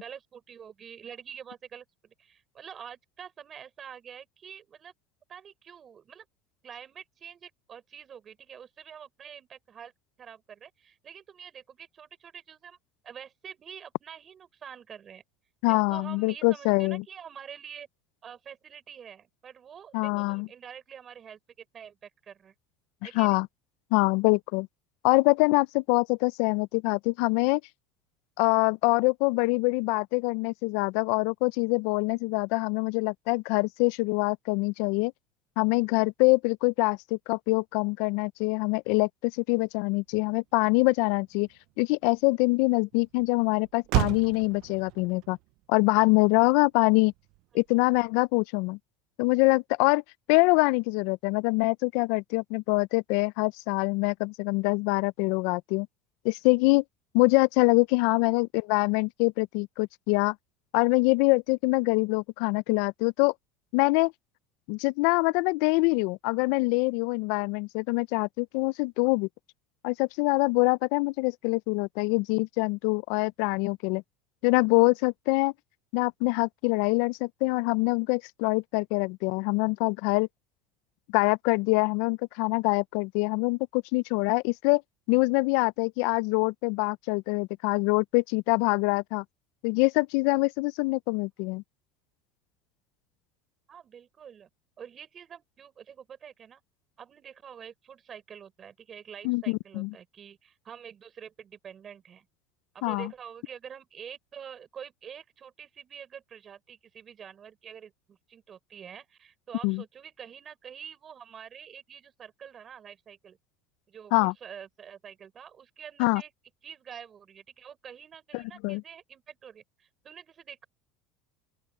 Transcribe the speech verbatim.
अलग स्कूटी होगी, लड़की के पास एक अलग स्कूटी। मतलब आज का समय ऐसा आ गया है कि मतलब पता नहीं क्यों, मतलब क्लाइमेट चेंज एक और चीज हो गई, ठीक है, उससे भी हम अपने इम्पैक्ट हेल्थ खराब कर रहे हैं। लेकिन तुम ये देखो कि छोटी छोटी चीजें हम वैसे भी अपना ही नुकसान कर रहे हैं। जिसको हाँ हम ये बिल्कुल समझते हैं ना सही। कि ये हमारे लिए फैसिलिटी है, पर वो देखो तुम हाँ इनडायरेक्टली हमारे हेल्थ पे कितना इम्पेक्ट कर रहा है है कि नहीं? हाँ हाँ बिल्कुल। और पता है मैं आपसे बहुत ज्यादा सहमति खाती हूँ। हमें अ, औरों को बड़ी बड़ी बातें करने से ज्यादा, औरों को चीजें बोलने से ज्यादा, हमें मुझे लगता है घर से शुरुआत करनी चाहिए। हमें घर पे बिल्कुल प्लास्टिक का उपयोग कम करना चाहिए, हमें इलेक्ट्रिसिटी बचानी चाहिए, हमें पानी बचाना चाहिए, क्योंकि ऐसे दिन भी नजदीक हैं जब हमारे पास पानी ही नहीं बचेगा पीने का। और बाहर मिल रहा होगा पानी इतना महंगा, पूछो मत। तो मुझे लगता है, और पेड़ उगाने की जरूरत है। मतलब मैं तो क्या करती हूँ, अपने बर्थडे पे हर साल मैं कम से कम दस बारह पेड़ उगाती हूँ, जिससे कि मुझे अच्छा लगे कि हाँ मैंने एनवायरनमेंट के प्रति कुछ किया। और मैं ये भी करती हूँ कि मैं गरीब लोगों को खाना खिलाती हूँ। तो मैंने जितना, मतलब मैं दे भी रही हूँ, अगर मैं ले रही हूँ एनवायरनमेंट से, तो मैं चाहती हूँ कि मैं उसे दो भी कुछ। और सबसे ज्यादा बुरा पता है मुझे किसके लिए फील होता है, ये जीव जंतु और प्राणियों के लिए, जो ना बोल सकते हैं, ना अपने हक की लड़ाई लड़ सकते हैं, और हमने उनको एक्सप्लॉइट करके रख दिया है। हमने उनका घर गायब कर दिया है, हमें उनका खाना गायब कर दिया है, हमें उनको कुछ नहीं छोड़ा है। इसलिए न्यूज में भी आता है कि आज रोड पे बाघ चलते हुए दिखा, आज रोड पे चीता भाग रहा था। तो ये सब चीजें हमें इससे तो सुनने को मिलती हैं। हाँ बिल्कुल। और ये चीज अब क्यों, देखो पता है क्या ना, आपने देखा होगा एक फूड साइकिल होता है, ठीक है, एक लाइफ हम्म, साइकिल हम्म, होता है कि हम एक दूसरे पे डिपेंडेंट हैं। आपने हाँ देखा होगा कि अगर हम एक अ, कोई एक छोटी सी भी अगर प्रजाति किसी भी जानवर की अगर एक्सटिंक्ट होती है, तो आप हम्म, सोचो कि कहीं ना कहीं वो हमारे एक ये जो सर्कल था ना, लाइफ साइकिल, जो फूड हाँ साइकिल था, उसके अंदर हाँ से एक, एक चीज गायब हो रही है, ठीक है, वो कहीं ना कहीं ना बिल्कुल। चीजें इम्पेक्ट हो रही है। तुमने जैसे देखा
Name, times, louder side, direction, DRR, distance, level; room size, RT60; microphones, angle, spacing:
voice 1, 0.0-4.9 5.3-6.2 6.6-9.9 10.2-12.8 13.0-15.2 15.6-17.9 18.2-22.5 23.0-23.4 47.5-47.6 58.0-58.2 93.7-94.5 94.8-96.6 97.0-102.3 102.7-113.4 113.9-116.3 116.6-120.7, right 8 dB, 25° right, 6.1 m, -46 dB
voice 2, 15.6-17.0 19.9-20.5 23.2-23.5 23.9-24.7 25.0-27.6 28.4-35.1 35.6-41.5 41.8-45.4 45.7-47.1 47.5-48.8 49.2-50.0 50.3-55.9 56.2-56.8 57.1-60.4 60.7-63.3 63.7-64.1 64.7-69.3 69.8-74.0 74.4-75.5 75.9-80.3 81.1-84.8 85.1-89.2 89.6-91.6 99.2-99.9 102.8-103.1 109.6-109.8 114.1-114.3 116.0-116.2 118.3-118.8, left 26 dB, 65° left, 0.3 m, -24 dB
Motor vehicle (road), 39.7-48.5, right 22 dB, 55° right, 0.4 m, -36 dB
open air
cardioid pair, 160°, 0 cm